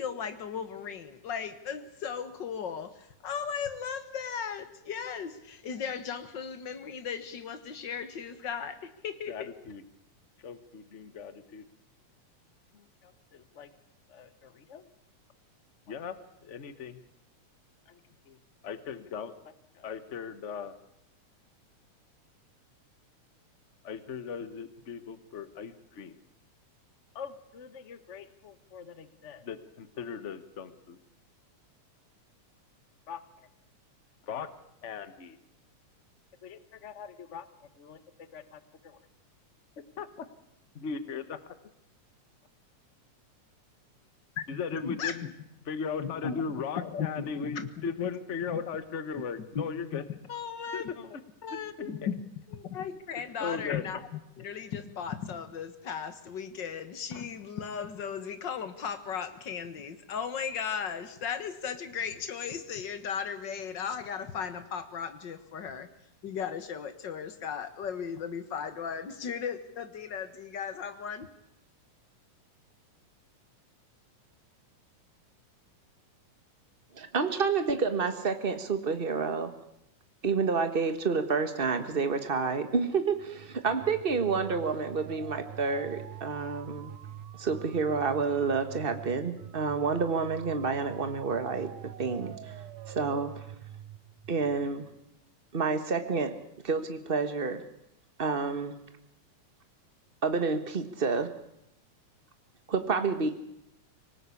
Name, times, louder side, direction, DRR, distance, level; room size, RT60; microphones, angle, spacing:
voice 1, 0.0-9.5 44.4-45.2 46.0-46.4 46.8-48.1 48.5-48.6 49.5-49.7 50.3-50.9 51.4-52.2 52.5-65.9 66.2-71.3, left 7 dB, 45° left, 10 dB, 1.8 m, -36 dB
voice 2, 9.3-9.8 10.4-11.6 12.7-13.7 14.1-14.9 15.9-17.0 17.9-18.0 18.3-18.4 18.6-19.3 19.7-20.7 23.8-26.2 27.1-31.0 33.1-33.5 34.2-34.5 34.8-35.4 36.4-37.4 37.8-38.0 38.3-39.0 40.0-40.3 40.7-41.5 44.5-45.3 45.6-50.0 50.7-51.2 51.5-52.1 53.4-53.8, left 6 dB, 85° left, 12 dB, 0.6 m, -38 dB
voice 3, 76.9-79.5 80.2-86.9 87.4-92.5 92.9-93.4 94.3-94.9 95.5-96.4 96.6-97.6 98.2-98.7 100.2-101.3 102.7-103.3, right 4 dB, 70° right, 9 dB, 0.5 m, -29 dB
sound 1, 83.2-95.0, right 11 dB, 90° right, 2.7 m, -45 dB
25.0 x 18.5 x 8.4 m, 0.82 s
omnidirectional pair, 3.5 m